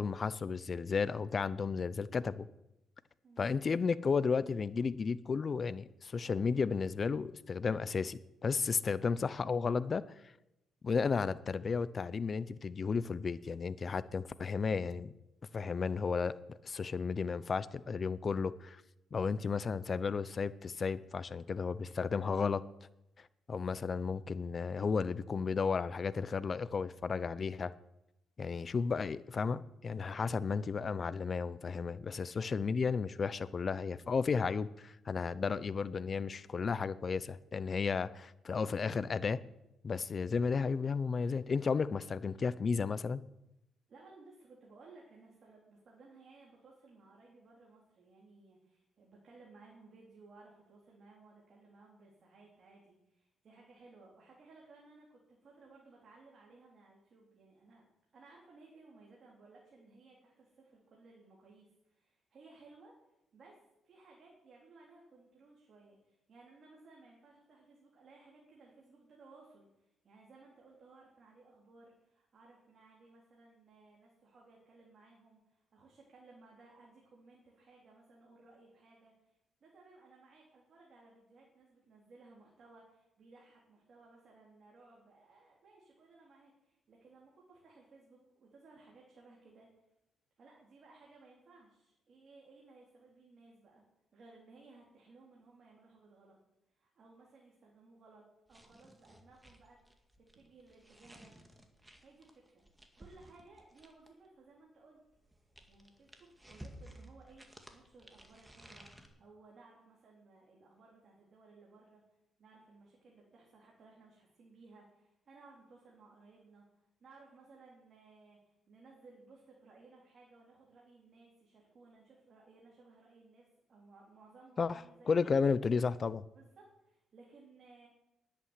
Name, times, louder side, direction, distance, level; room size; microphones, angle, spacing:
voice 1, 0.0-2.5 3.4-10.0 10.8-15.1 15.5-18.8 19.1-22.6 23.5-27.7 28.4-39.4 39.8-43.2 124.6-124.8 125.1-126.2, left 5 dB, 40° left, 0.7 m, -33 dB
voice 2, 43.9-57.9 58.1-63.6 63.8-89.9 90.4-93.8 94.1-96.4 96.7-98.2 98.5-101.4 102.0-102.7 103.0-105.0 105.7-125.5 126.3-127.9, right 3 dB, 50° right, 3.8 m, -60 dB
sound 1, 98.5-104.3 105.1-109.1, right 1 dB, 10° right, 2.0 m, -56 dB
10.5 x 8.6 x 9.9 m
cardioid pair, 90°, 0 cm